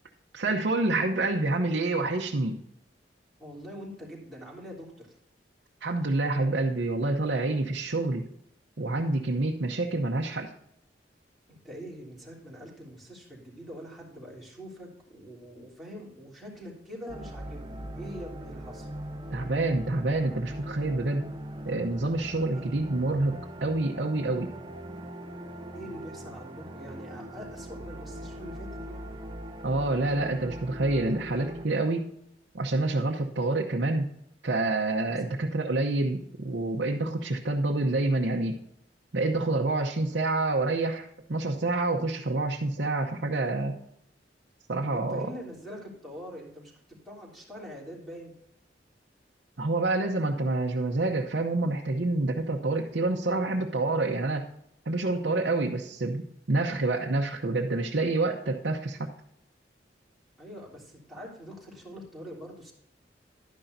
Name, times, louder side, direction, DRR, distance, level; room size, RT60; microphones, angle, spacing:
voice 1, 0.3-2.6 5.8-8.2 8.8-10.5 19.3-21.2 21.7-24.5 29.6-32.1 32.5-34.1 34.4-38.6 39.1-43.7 44.7-45.3 49.6-54.4 54.9-59.1, right 2 dB, 75° right, -1 dB, 0.9 m, -27 dB
voice 2, 3.4-5.1 11.5-18.9 22.5-22.7 25.7-29.1 35.0-35.4 44.8-48.3 60.4-62.7, equal, ahead, -4 dB, 3.2 m, -44 dB
sound 1, 17.1-31.7, right 1 dB, 25° right, 0.8 m, -40 dB
11.5 x 10.0 x 2.6 m, 0.76 s
head